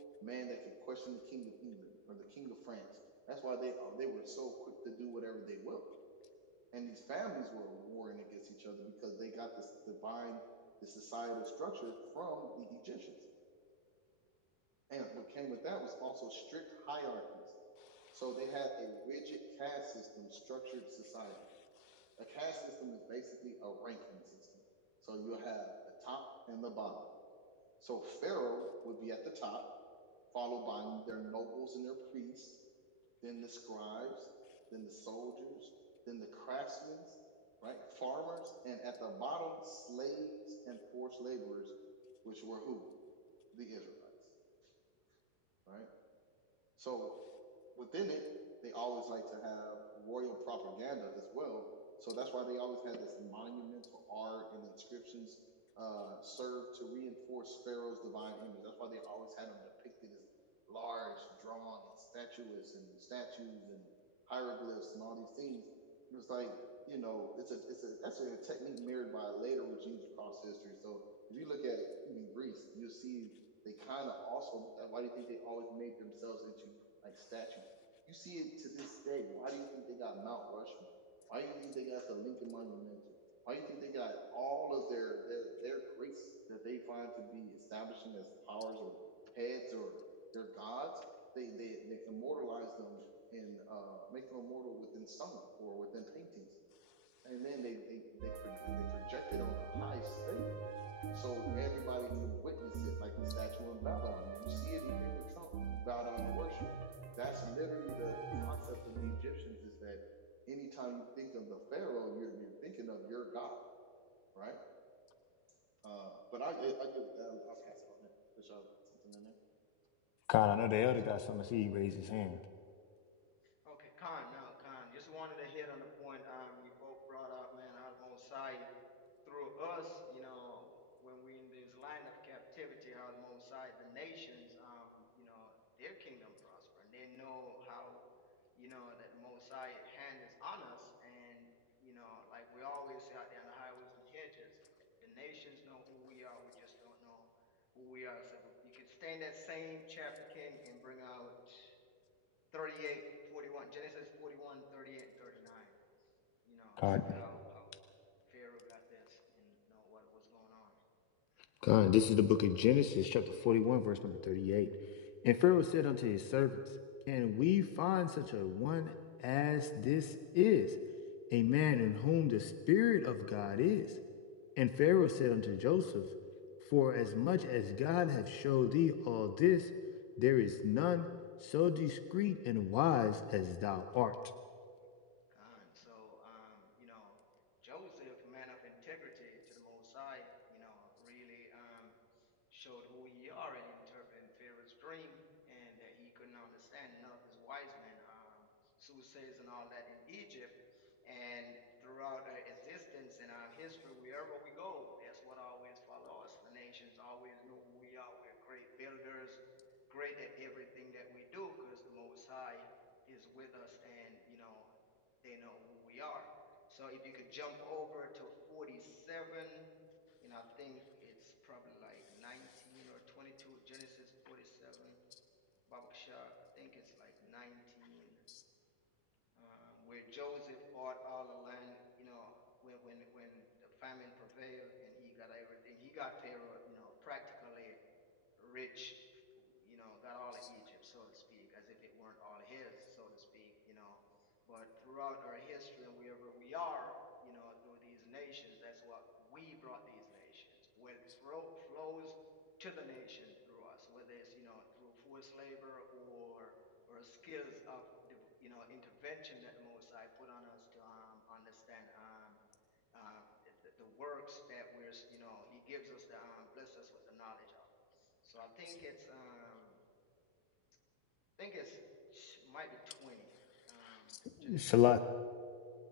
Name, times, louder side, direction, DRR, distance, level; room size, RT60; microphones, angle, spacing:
voice 1, 0.2-3.0 3.3-5.9 6.7-10.4 10.8-13.1 14.9-17.4 18.1-21.5 22.2-24.6 25.0-27.1 27.8-29.7 30.3-32.6 33.2-34.3 34.7-35.7 36.1-37.2 37.6-41.7 42.2-42.8 43.5-44.3 45.7-45.9 46.8-47.3 47.8-48.3 48.6-51.7 52.0-55.4 55.8-60.2 60.7-63.9 64.3-65.7 66.1-73.3 73.6-76.8 77.0-77.6 78.1-80.9 81.3-83.0 83.4-89.0 89.3-90.0 90.3-91.1 91.3-96.6 97.2-100.5 101.1-106.7 107.2-110.1 110.5-113.7 114.3-114.7 115.8-118.1 118.4-118.7 119.0-119.3, right 3 dB, 65° right, 3 dB, 1.1 m, -45 dB
sound 1, 98.2-109.4, right 6 dB, 85° right, 2.9 m, -43 dB
voice 2, 120.3-122.4 156.8-157.2 161.6-166.8 167.1-168.9 169.2-170.8 171.3-174.0 174.6-176.1 176.6-179.7 180.2-181.1 181.4-184.2 228.3-228.4 268.7-268.8 273.8-274.0 274.4-275.0, left 11 dB, 90° left, 10 dB, 2.4 m, -32 dB
voice 3, 123.7-128.7 129.3-138.0 138.6-141.5 141.8-144.5 145.0-147.3 147.8-151.7 152.5-155.7 156.5-157.7 158.3-160.7 185.4-187.2 187.6-191.9 192.5-195.2 195.5-198.5 198.8-200.5 200.8-209.4 209.9-212.7 213.1-214.7 215.2-216.3 216.7-219.7 220.2-225.0 225.7-228.2 229.4-233.4 233.8-237.8 238.4-239.0 239.6-244.0 244.5-247.0 247.2-252.1 252.6-256.5 256.9-262.4 262.9-263.2 263.8-267.7 268.2-269.7 271.4-271.8 272.1-273.3 273.7-274.2 274.4-275.0, left 4 dB, 75° left, 3 dB, 3.8 m, -52 dB
27.0 x 26.0 x 3.8 m, 2.6 s
omnidirectional pair, 3.9 m